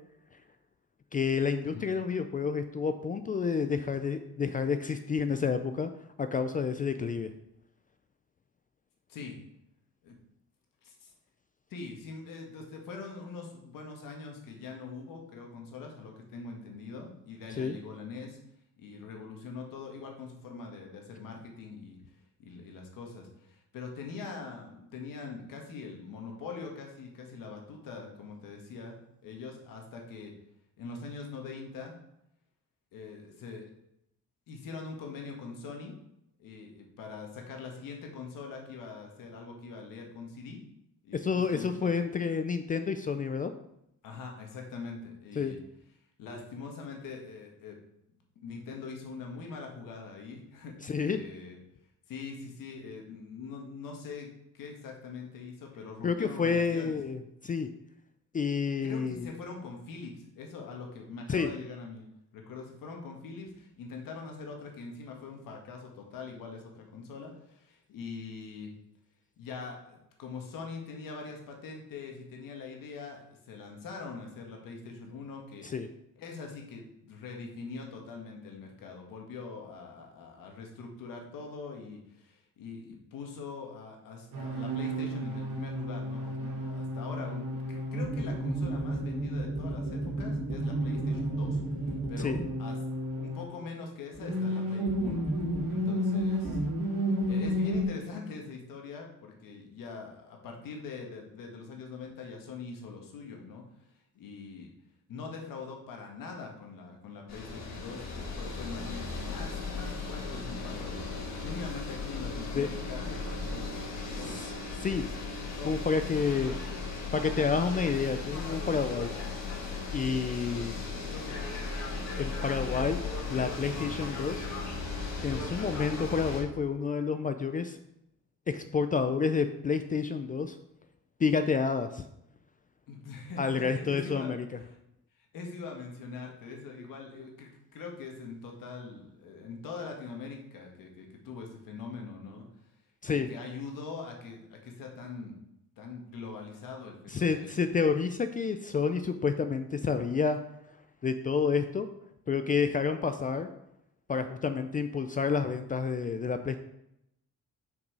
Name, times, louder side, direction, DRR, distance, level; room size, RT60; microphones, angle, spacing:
voice 1, 1.1-5.9 6.2-7.3 17.6-17.8 41.1-43.5 45.4-45.5 50.8-51.2 56.0-57.7 58.3-59.3 61.3-61.5 75.6-75.9 92.2-92.4 112.5-112.7 113.1-113.2 114.3-114.5 114.8-115.0 115.6-116.6 117.1-119.1 119.9-120.8 122.2-123.0 123.3-124.5 125.2-127.8 128.5-130.6 131.2-132.0 133.4-134.5 143.0-143.3 147.1-150.4 151.0-151.9 152.3-153.5 154.1-156.6, left 5 dB, 25° left, 9 dB, 0.4 m, -29 dB
voice 2, 10.8-11.1 11.7-18.4 18.8-22.0 22.4-30.3 30.8-31.9 32.9-33.7 34.5-35.9 36.4-40.6 41.0-41.9 44.0-45.6 46.2-47.8 48.4-50.7 51.1-51.6 52.1-54.3 54.5-56.9 58.8-68.7 69.4-75.7 76.2-92.8 93.1-95.2 95.7-96.6 97.2-103.6 104.1-104.7 105.1-111.1 111.4-114.4 115.4-115.8 121.1-121.4 125.3-125.5 132.9-134.3 134.7-134.8 135.2-142.4 143.1-145.3 145.8-147.9, left 4 dB, 85° left, 1 dB, 1.8 m, -43 dB
sound 1, 84.3-93.5 94.1-97.8, equal, 80° right, 2.6 m, -32 dB
sound 2, 107.3-126.4, left 3 dB, 55° left, 1.7 m, -36 dB
6.5 x 6.0 x 4.7 m, 0.80 s
cardioid pair, 160°, 32 cm